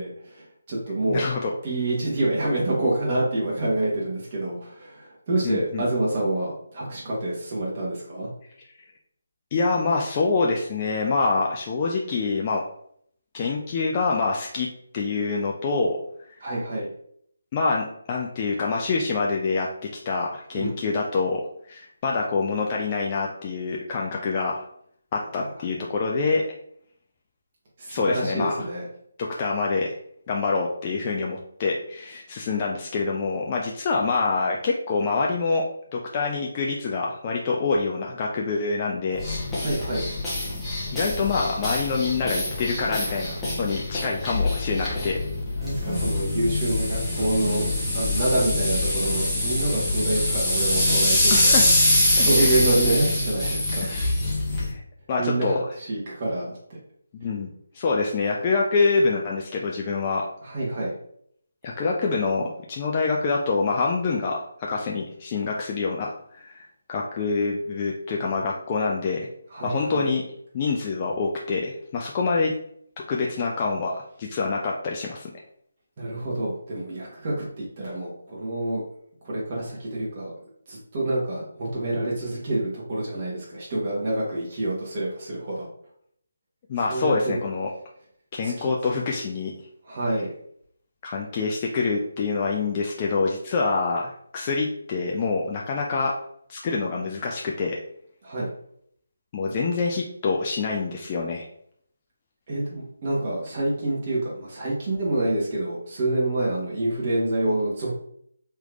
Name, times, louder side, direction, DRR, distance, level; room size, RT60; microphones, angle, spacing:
voice 1, 0.0-1.2 1.6-8.3 16.4-16.9 20.5-20.7 27.8-28.9 39.6-40.0 45.6-51.7 52.2-53.8 55.2-56.8 60.4-60.9 69.5-70.1 76.0-78.8 79.2-80.3 80.7-85.7 86.9-87.4 88.4-88.7 89.8-90.3 98.2-98.5 102.5-107.9, right 1 dB, 35° right, -6 dB, 1.1 m, -27 dB
voice 2, 1.1-1.5 5.4-5.8 9.5-12.6 13.3-14.7 14.9-16.0 16.3-16.4 17.5-19.7 20.1-21.4 21.7-24.6 25.1-26.4 27.9-28.5 29.2-30.0 30.3-35.7 35.9-39.3 40.9-45.2 51.3-51.6 52.2-52.6 53.8-54.1 54.5-54.8 55.1-55.6 57.1-60.3 61.6-69.3 69.6-70.2 70.5-72.5 73.1-75.3 86.7-87.7 88.3-89.5 91.0-96.1 96.5-97.8 99.3-101.5, left 4 dB, 30° left, -1 dB, 0.4 m, -26 dB
sound 1, 39.2-54.7, left 1 dB, 5° left, 1.0 m, -24 dB
3.3 x 3.0 x 2.4 m, 0.68 s
figure-of-eight pair, 155°, 0 cm